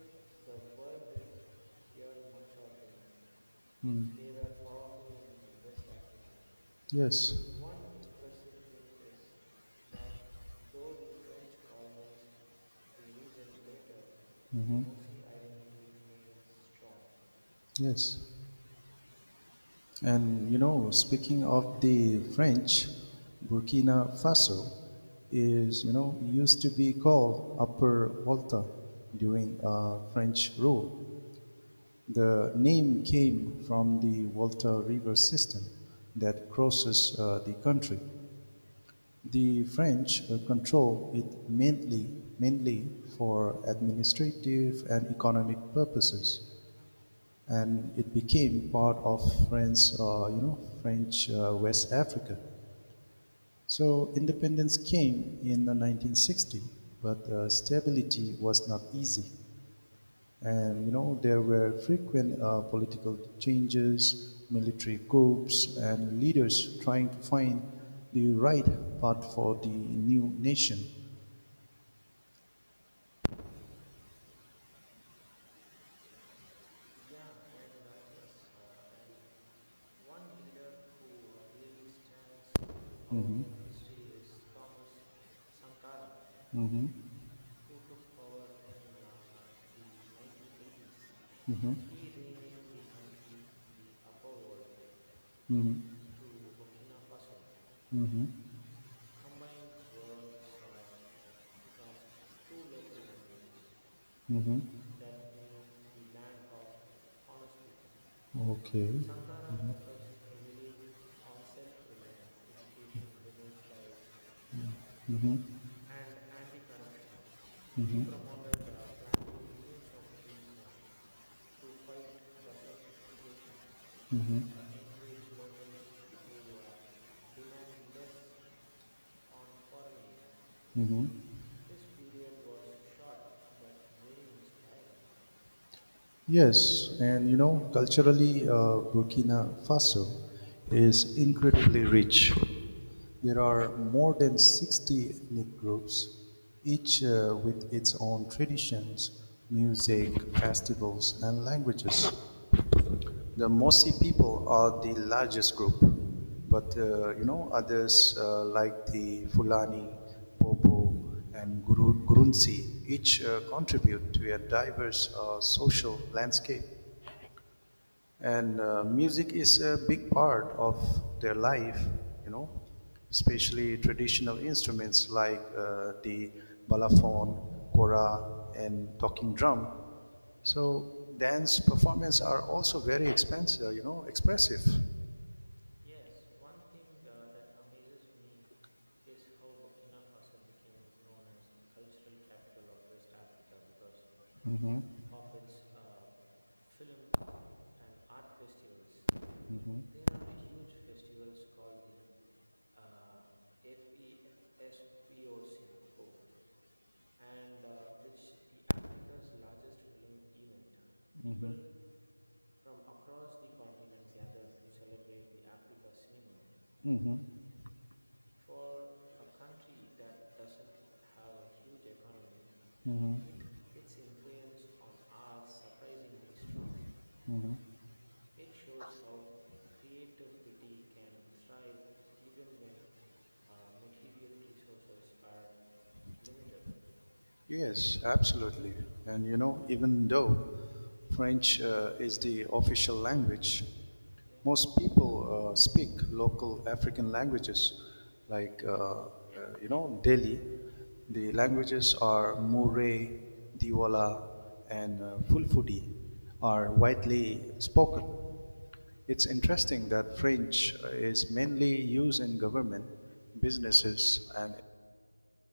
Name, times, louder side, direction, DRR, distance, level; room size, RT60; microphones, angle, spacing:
voice 1, 0.4-1.4 1.8-3.2 4.0-6.4 7.5-9.3 9.8-10.2 10.6-12.4 12.9-14.2 14.6-17.1 31.9-32.0 77.0-79.3 80.0-82.6 83.1-85.0 85.5-86.2 87.7-91.2 91.8-95.0 96.2-97.5 99.1-101.1 101.7-102.1 102.4-103.7 104.9-106.8 107.2-108.0 109.0-110.8 111.2-114.1 114.8-115.0 115.9-117.3 117.8-120.8 121.6-123.7 124.1-125.9 126.3-126.9 127.3-128.4 129.3-130.3 131.7-135.1 185.8-188.5 189.1-194.1 195.1-196.1 196.6-197.1 197.8-199.1 199.9-202.1 202.7-203.3 203.6-206.2 206.7-210.9 211.2-211.6 212.6-216.4 218.4-220.8 221.0-222.5 223.2-223.5 223.7-226.8 228.4-229.3 229.7-231.9 232.2-232.9 233.5-235.6 236.2-236.6 244.2-244.5, right 1 dB, 50° right, 2 dB, 3.4 m, -55 dB
voice 2, 6.9-7.4 14.5-14.9 17.7-18.2 20.0-22.9 23.4-24.7 25.3-28.7 29.1-30.9 32.1-35.7 36.1-38.0 39.2-42.1 42.4-46.4 47.5-50.6 50.8-52.4 53.7-56.7 57.0-59.3 60.4-64.2 64.5-67.6 68.1-70.9 83.1-83.4 86.5-86.9 91.5-91.8 95.5-95.8 97.9-98.3 104.3-104.6 108.3-109.1 109.6-109.7 114.5-115.4 117.7-118.1 124.0-124.5 126.2-126.3 130.7-131.1 136.3-142.5 143.2-146.1 146.6-149.1 149.5-152.2 152.5-153.1 153.4-156.0 156.5-159.9 160.4-161.0 161.3-166.6 167.0-167.3 168.2-172.0 172.2-172.5 173.1-176.3 176.7-177.4 177.7-178.2 178.5-179.7 180.4-180.8 181.1-184.9 194.4-194.8 199.5-199.8 211.1-211.5 216.8-217.2 222.8-223.2 226.5-226.9 227.3-227.6 236.0-236.1 237.5-240.4 241.1-243.7 244.4-247.7 248.3-250.4 251.1-253.1 253.6-254.2 254.7-255.8 256.4-258.4 259.1-262.9 263.3-264.6, left 1 dB, 75° left, 15 dB, 1.0 m, -28 dB
25.0 x 24.0 x 6.2 m, 2.2 s
figure-of-eight pair, 175°, 0 cm